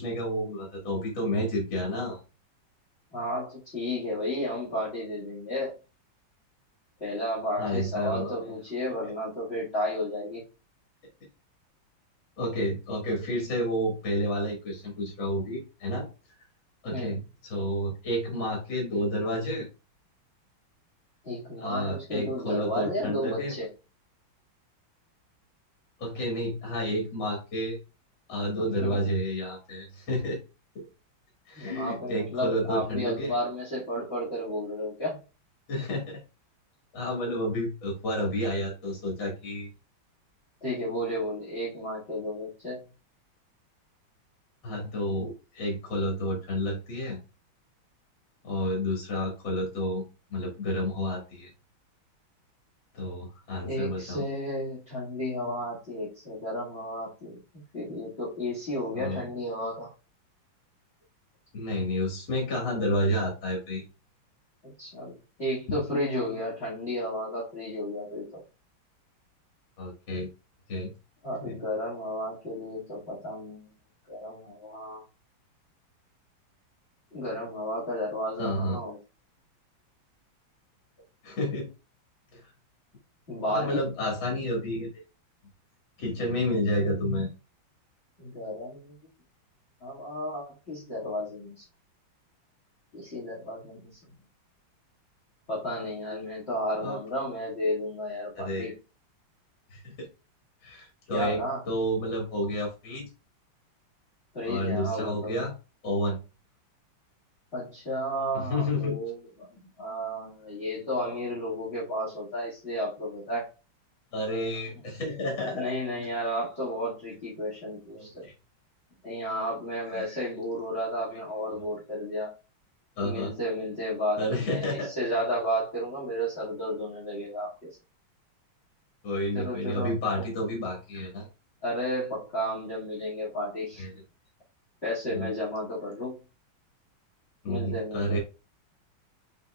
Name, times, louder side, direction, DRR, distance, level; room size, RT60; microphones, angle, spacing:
voice 1, 0.0-2.2 7.6-8.5 12.4-16.1 16.8-19.7 21.6-23.5 26.0-27.8 28.3-30.4 30.8-30.9 31.5-33.3 35.7-36.2 36.9-39.7 44.6-47.2 48.4-50.0 50.3-51.5 52.9-54.2 59.0-59.2 61.5-63.8 69.8-70.3 70.7-70.9 71.4-71.6 78.4-78.8 81.2-81.7 82.3-82.5 83.5-84.9 86.0-87.3 96.1-96.2 96.8-97.0 98.4-98.7 99.7-100.1 100.6-103.1 104.4-105.5 105.8-106.2 108.3-109.0 114.1-115.7 117.9-118.3 119.9-120.2 121.5-121.6 123.0-123.3 124.2-124.9 129.0-131.3 133.8-133.9 135.1-135.3 137.4-138.2, left 1 dB, 70° left, -1 dB, 2.3 m, -30 dB
voice 2, 3.1-5.8 7.0-10.4 16.9-17.2 21.2-23.7 28.6-29.1 31.6-35.2 40.6-42.8 53.6-59.9 64.6-65.1 65.4-68.4 71.2-73.7 74.1-75.0 77.1-79.0 83.3-83.8 88.2-88.9 89.8-91.7 92.9-94.0 95.5-98.7 101.1-101.6 104.3-105.4 107.5-109.5 109.8-113.5 114.7-114.8 115.5-118.3 119.0-122.3 123.0-127.5 129.3-129.9 131.6-133.9 134.8-136.1 137.5-138.2, equal, 30° left, -8 dB, 2.0 m, -32 dB
5.4 x 4.1 x 2.2 m, 0.30 s
omnidirectional pair, 2.2 m